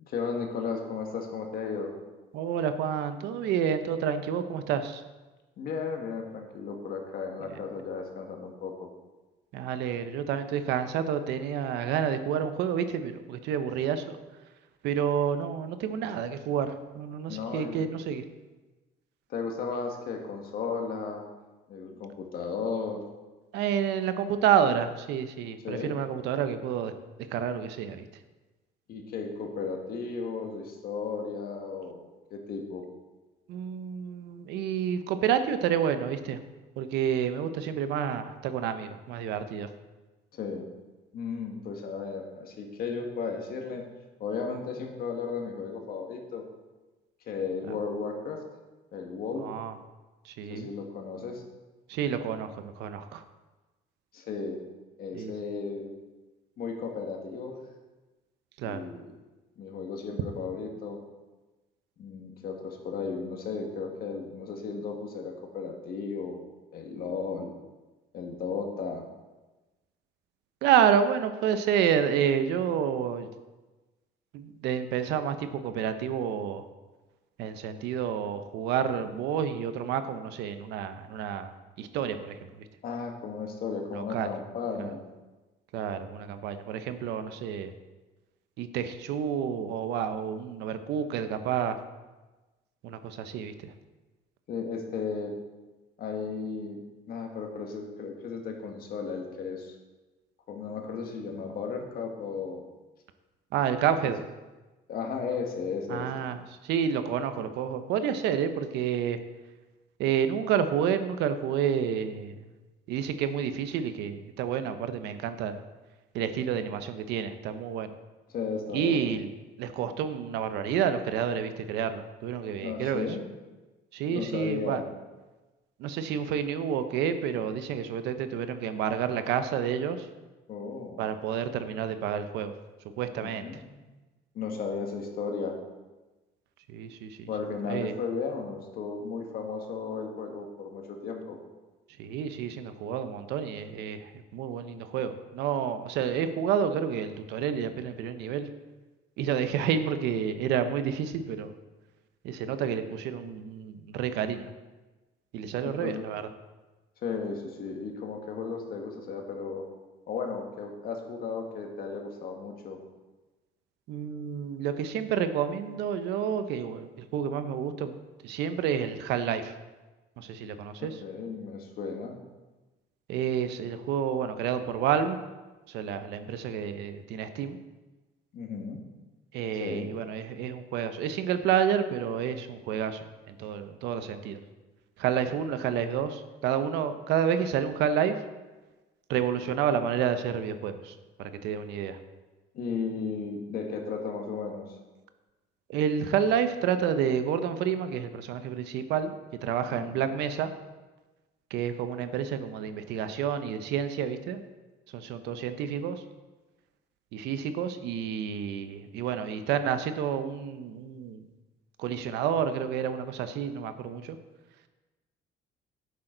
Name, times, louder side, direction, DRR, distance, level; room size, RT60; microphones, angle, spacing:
voice 1, 0.0-1.9 5.6-8.9 17.3-17.9 19.3-21.3 21.7-23.0 25.6-25.9 28.9-32.8 40.3-40.6 41.1-43.8 44.2-46.4 47.3-48.4 48.9-49.5 50.5-51.4 54.1-54.6 55.0-55.9 56.6-57.6 58.6-59.0 59.6-61.0 62.0-66.4 66.7-67.5 68.1-69.1 82.8-85.0 94.5-95.3 96.0-96.8 97.1-99.8 100.5-102.7 104.0-104.1 104.9-106.2 118.3-119.1 122.6-123.2 124.1-124.8 130.5-131.1 133.2-133.8 134.3-135.6 137.3-141.4 149.6-149.7 155.8-156.1 157.0-159.6 160.1-162.8 170.8-172.2 178.3-178.8 179.6-179.9 192.5-194.8 199.8-200.0, left 5 dB, 65° left, 3 dB, 1.7 m, -35 dB
voice 2, 2.3-5.0 7.5-7.6 9.5-14.2 14.8-18.2 23.5-26.9 27.3-28.1 33.5-36.4 36.8-39.7 49.4-49.7 50.2-50.7 51.9-53.2 55.1-55.3 58.6-58.8 70.6-73.3 74.3-76.6 77.4-81.5 81.8-82.6 83.9-84.3 84.8-84.9 85.7-87.7 88.6-91.8 92.8-93.7 103.5-104.2 105.9-109.2 110.0-112.4 112.9-115.6 116.1-117.9 118.7-119.3 119.6-123.1 123.9-124.8 125.8-130.1 131.0-132.5 133.0-133.4 136.7-137.3 137.7-137.9 142.0-148.5 149.2-151.5 152.2-154.5 155.3-156.2 163.9-169.5 170.2-171.0 173.1-175.2 175.7-177.6 179.3-183.0 183.3-184.4 185.0-188.2 189.1-192.0 195.7-199.1 199.4-200.5 201.5-204.4 204.9-206.0 207.1-211.3 211.8-214.2, right 8 dB, 85° right, 10 dB, 0.8 m, -29 dB
10.5 x 8.3 x 3.9 m, 1.2 s
cardioid pair, 110°, 17 cm